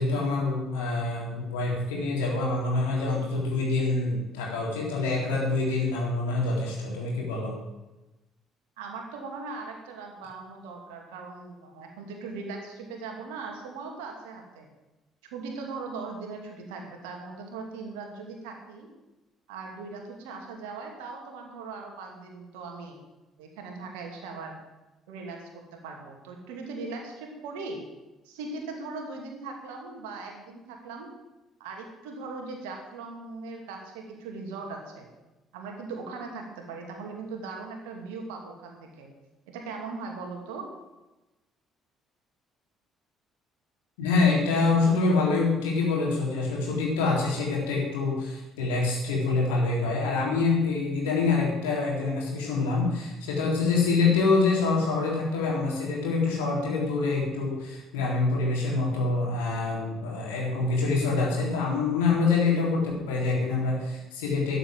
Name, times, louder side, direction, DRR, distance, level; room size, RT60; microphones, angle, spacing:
voice 1, 0.0-7.5 44.0-64.6, left 3 dB, 70° left, -2 dB, 3.7 m, -26 dB
voice 2, 8.8-14.7 15.3-18.9 19.5-23.0 23.4-24.6 25.1-27.8 28.2-31.1 31.6-35.1 35.5-39.1 39.5-40.7, right 4 dB, 65° right, 2 dB, 2.6 m, -39 dB
13.0 x 8.0 x 7.7 m, 1.0 s
figure-of-eight pair, 50°, 0 cm